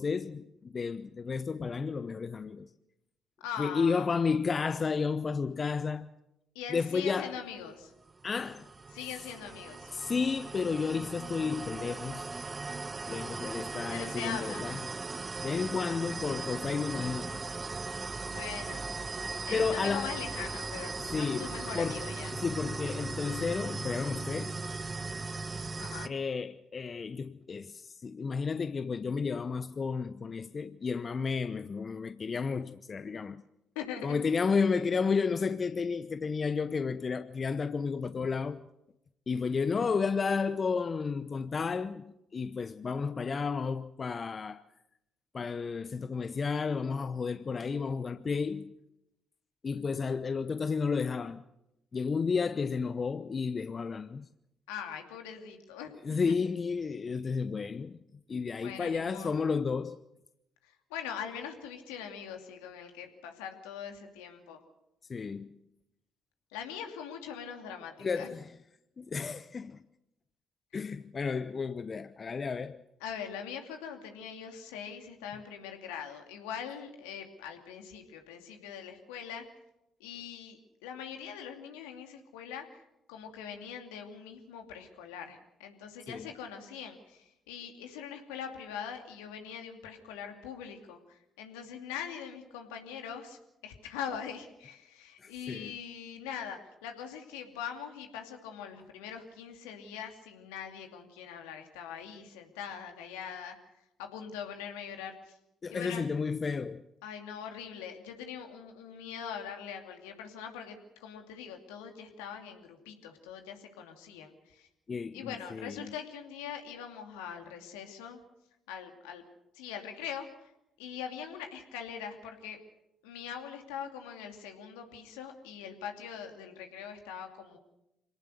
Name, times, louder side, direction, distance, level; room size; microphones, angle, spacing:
voice 1, 0.0-2.7 3.6-6.1 6.7-7.4 8.2-8.7 9.0-9.3 9.9-12.3 13.1-14.8 15.4-17.4 19.5-20.1 21.0-22.1 22.3-24.6 26.0-33.4 34.0-38.6 39.3-42.0 42.3-44.6 45.3-48.7 49.6-51.4 51.9-54.2 56.0-58.0 58.3-60.0 65.1-65.6 68.0-68.5 69.0-69.8 70.7-72.8 86.1-86.2 95.2-95.7 105.6-106.8 114.9-115.9, left 5 dB, 40° left, 0.8 m, -32 dB
voice 2, 3.4-4.1 6.5-7.9 8.9-9.9 13.9-14.7 18.3-18.9 19.5-22.3 25.8-26.1 33.7-34.2 54.7-55.9 56.2-56.3 58.6-59.4 60.7-64.6 66.5-68.3 73.0-79.4 80.0-82.8 83.1-103.6 104.0-105.3 105.7-106.1 107.0-114.7 115.1-118.2 118.7-119.2 119.5-120.5 120.8-122.6 123.0-127.6, left 8 dB, 80° left, 2.7 m, -42 dB
sound 1, 8.1-26.1, right 3 dB, 30° right, 1.3 m, -38 dB
26.0 x 18.0 x 6.7 m
hypercardioid pair, 45°, 0 cm